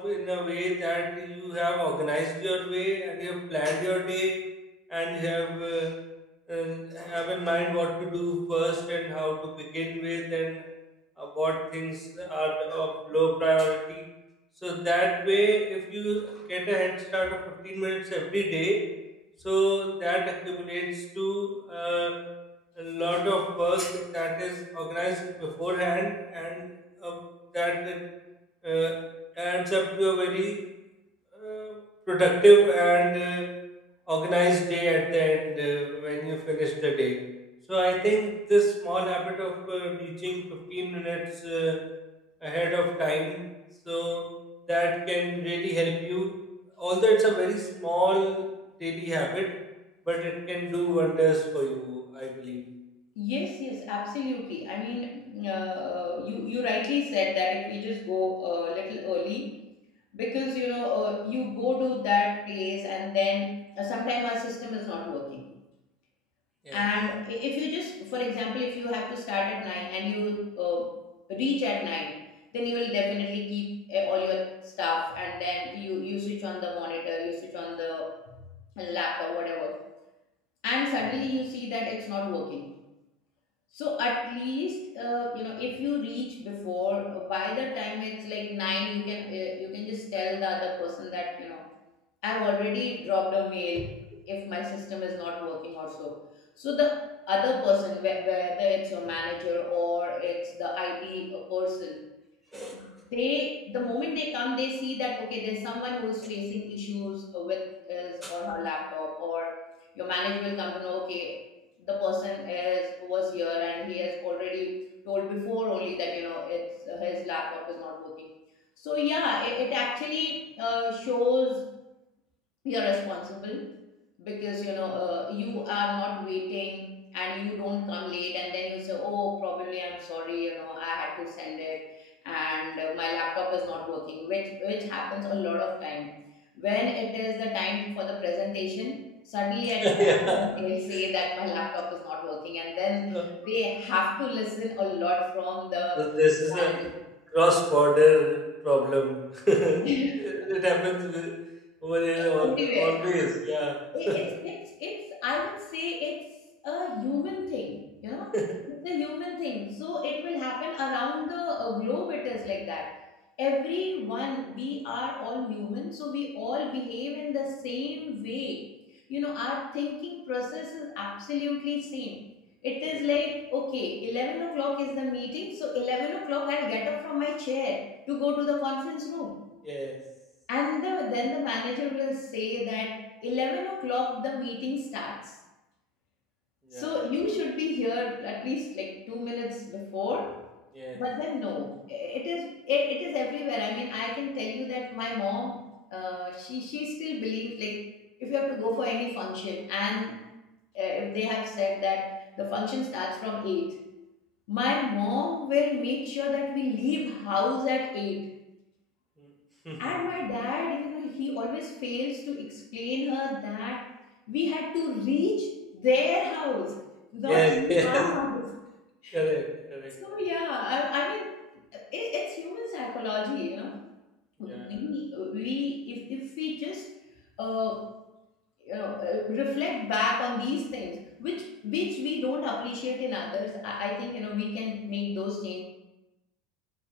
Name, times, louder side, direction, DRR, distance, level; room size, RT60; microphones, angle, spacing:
voice 1, 0.0-4.4 4.9-6.0 6.5-10.6 11.2-14.0 14.6-18.8 19.4-22.2 22.8-26.7 27.0-27.2 27.5-28.0 28.6-29.0 29.4-30.6 31.3-31.8 32.1-33.5 34.1-37.2 37.7-41.8 42.4-43.5 43.9-44.3 44.7-46.3 46.8-48.5 48.8-49.5 50.1-52.7 66.7-66.8 102.5-102.8 108.2-108.3 139.8-140.5 143.1-143.2 146.0-146.8 147.3-149.9 150.2-151.4 151.8-154.3 158.3-158.6 179.6-180.0 186.7-186.9 190.7-191.0 209.7-209.8 217.3-218.0 219.1-219.9 224.5-224.7, equal, 5° right, -2 dB, 0.5 m, -27 dB
voice 2, 53.2-59.5 60.1-65.4 66.7-70.9 71.3-72.2 72.5-78.2 78.8-79.8 80.6-82.7 83.7-91.7 92.2-93.9 94.3-96.2 96.6-102.0 102.7-109.6 110.0-111.3 111.8-114.7 115.0-118.3 118.8-121.6 122.6-123.7 124.2-136.1 136.6-139.0 139.3-143.2 143.4-146.0 146.5-146.8 149.8-150.3 152.4-153.3 153.9-156.2 156.6-158.3 158.7-162.9 163.4-168.6 169.1-172.2 172.6-179.4 180.5-185.3 186.7-190.4 190.9-195.6 195.9-197.8 198.2-200.2 200.7-203.8 204.5-208.3 209.8-213.9 214.3-216.8 217.1-218.5 219.0-219.2 220.0-221.3 221.7-223.8 224.4-226.9 227.4-227.8 228.6-235.6, left 4 dB, 75° left, 0 dB, 0.4 m, -30 dB
2.3 x 2.0 x 2.7 m, 0.99 s
supercardioid pair, 120°, 0 cm